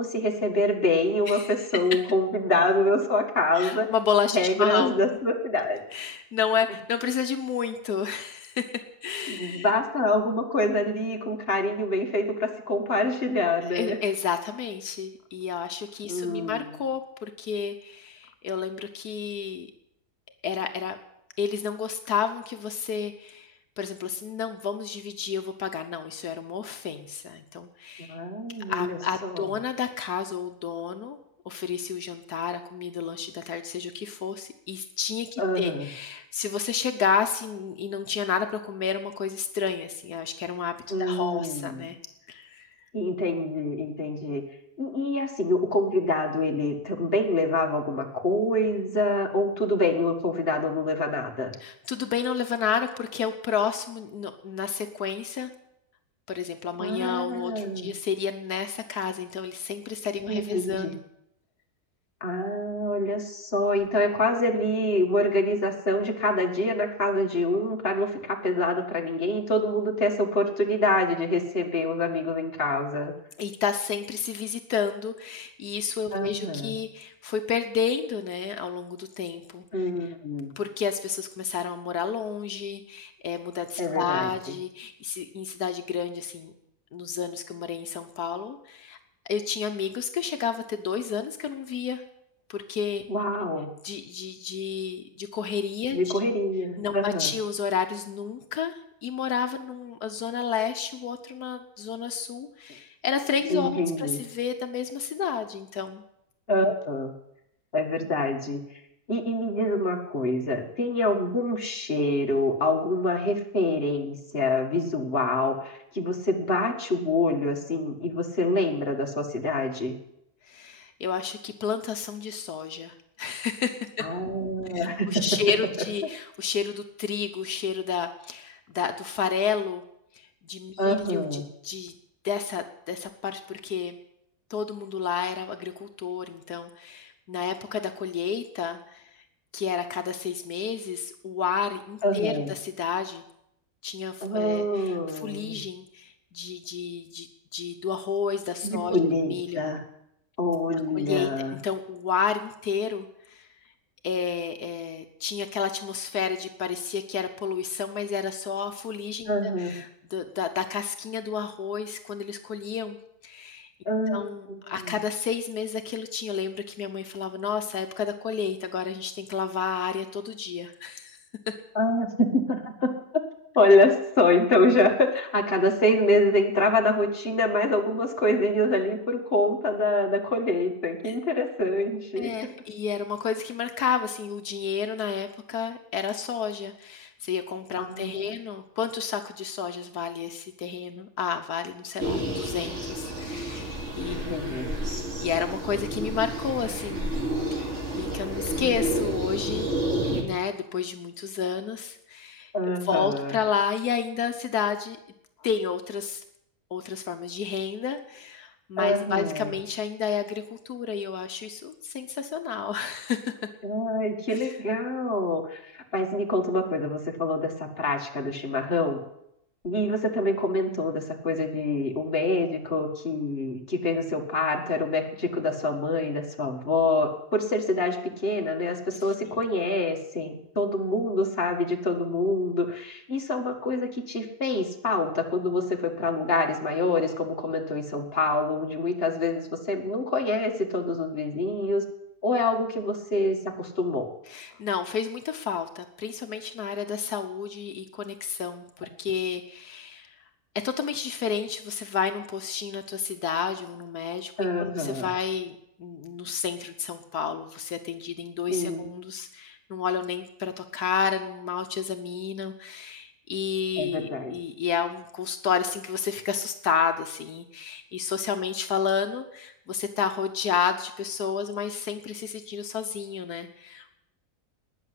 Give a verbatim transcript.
Se receber bem uma pessoa, um convidado na sua casa, Uma bolacha de regras mamão. da sua cidade. Não é não precisa de muito. Basta alguma coisa ali com carinho, bem feito para se compartilhar, E né. exatamente. E eu acho que isso me Hum. marcou, porque eu lembro que era era eles não gostavam que você, por exemplo, assim: "Não, vamos dividir, eu vou pagar", não, isso era uma ofensa. Então, Ah, olha a a só. dona da casa ou o dono oferecia o jantar, a comida, o lanche da tarde, seja o que fosse, e tinha que ter. Hã. Se você chegasse e não tinha nada para comer, era uma coisa estranha, assim, eu acho que era um hábito da roça, Hum. né. Entendi, entendi. E e assim, o convidado ele também levava alguma coisa, ou tudo bem o convidado não leva nada? Tudo bem não levar nada, porque é o próximo no na sequência, por exemplo, amanhã ou no outro dia Ah. seria nessa casa, então eles sempre estariam revezando. Entendi. Ah, olha só, então é quase ali uma organização de cada dia na casa de um, para não ficar pesado para ninguém e todo mundo ter essa oportunidade de receber os amigos em casa. E tá sempre se visitando, e isso eu vejo Aham. que foi perdendo, né, ao longo do tempo. Hum. Porque as pessoas começaram a morar longe, eh, mudar de É verdade. cidade, e ci em cidade grande, assim, nos anos que eu morei em São Paulo, eu tinha amigos que eu chegava a ter dois anos que eu não via, porque Uau. de de de de correria, De de correria. não batia Aham. os horários nunca, e morava numa zona leste, o outro na zona sul, era três horas para se Entendi. ver da mesma cidade, então Aham, é verdade. E e me diz uma coisa, tem algum cheiro, alguma referência visual, que você bate o olho, assim, e você lembra da sua cidade? Eu acho que plantação de soja. O cheiro de Ah. o cheiro do trigo, o cheiro da da do farelo de milho, de Aham. de dessa dessa parte, porque todo mundo lá era agricultor, então, na época da colheita, que era a cada seis meses, o ar inteiro da Aham. cidade tinha fu eh, Hã. fuligem de de de de do arroz, da De soja, do milho, colheita. da colheita, Olha. então o ar inteiro, eh eh, tinha aquela atmosfera de parecia que era poluição, mas era só a fuligem da Aham. do da da casquinha do arroz quando eles colhiam. Então, a Hã. cada seis meses aquilo tinha eu lembro que minha mãe falava: "Nossa, é época da colheita, agora a gente tem que lavar a área todo dia". Ah. Olha só, então já a cada seis meses entrava na rotina mais algumas coisinhas ali por conta da da colheita, que interessante. É, e era uma coisa que marcava, assim, o dinheiro na época era soja. Você ia comprar um Ah. terreno, quanto saco de sojas vale esse terreno? Ah, vale, não sei lá, duzentos. E Entendi. e era uma coisa que me marcou, assim, e que eu não esqueço hoje, né, depois de muitos anos, eu volto para Aham. lá e ainda a cidade tem outras outras formas de renda, mas Aham. basicamente ainda é agricultura e eu acho isso sensacional. Ai, que legal. Mas me conta uma coisa, você falou dessa prática do chimarrão, e você também comentou dessa coisa de o médico que que fez o seu parto era o médico da sua mãe, da sua avó. Por ser cidade pequena, né, as pessoas se Sim. conhecem, todo mundo sabe de todo mundo. Isso é uma coisa que te fez falta quando você foi para lugares maiores, como comentou em São Paulo, onde muitas vezes você não conhece todos os vizinhos, ou é algo que você se acostumou? Não, fez muita falta, principalmente na área da saúde e conexão, porque é totalmente diferente, você vai num postinho na tua cidade ou no médico e quando você Aham. vai no centro de São Paulo, você é atendida em dois Sim. segundos, não olham nem para tua cara, mal te examinam, É e verdade. e e é um consultório, assim, que você fica assustado, assim, e socialmente falando, você tá rodeado de pessoas, mas sempre se sentindo sozinho, né.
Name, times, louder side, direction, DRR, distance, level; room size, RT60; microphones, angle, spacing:
voice 1, 0.0-3.9 4.3-5.8 9.3-14.0 16.1-16.7 28.0-29.4 35.4-35.9 40.9-41.9 42.9-44.4 44.8-51.5 56.8-57.9 60.3-60.9 62.2-73.1 76.1-76.7 79.7-80.5 83.8-84.3 93.1-93.7 95.9-97.3 103.5-104.2 106.5-107.1 107.7-108.6 109.1-119.9 124.0-125.2 130.8-131.4 142.0-142.5 144.2-145.6 148.6-149.8 150.4-151.6 159.3-159.8 163.9-164.2 164.5-164.9 171.8-172.9 173.6-182.3 187.7-188.1 194.1-194.7 202.5-203.3 208.8-209.5 213.6-219.0 219.6-241.8 242.2-244.1 254.4-255.1 258.5-258.8 263.8-264.3, left 2 dB, 40° left, 2 dB, 2.1 m, -26 dB
voice 2, 3.5-5.2 5.9-8.7 9.0-9.7 13.7-19.7 20.4-21.0 21.4-28.2 28.7-31.2 31.5-42.0 42.3-42.7 51.6-55.5 56.3-61.0 73.4-80.1 80.6-86.5 86.9-89.0 89.3-92.0 92.5-93.1 93.8-96.0 96.8-106.0 120.4-124.1 124.7-129.8 130.1-131.9 132.2-133.9 134.5-139.2 139.5-143.2 143.8-147.3 147.5-149.0 149.2-149.6 150.7-153.5 154.0-163.0 163.2-163.7 164.1-171.2 181.0-181.2 182.2-197.1 197.5-199.7 200.2-205.0 205.4-206.2 206.7-213.3 214.3-214.5 229.2-229.4 244.3-250.2 250.6-273.9, left 7 dB, 80° left, 7 dB, 1.5 m, -31 dB
sound 1, 192.0-200.2, right 1 dB, 50° right, 3.3 m, -30 dB
19.5 x 6.8 x 10.0 m, 0.78 s
omnidirectional pair, 1.6 m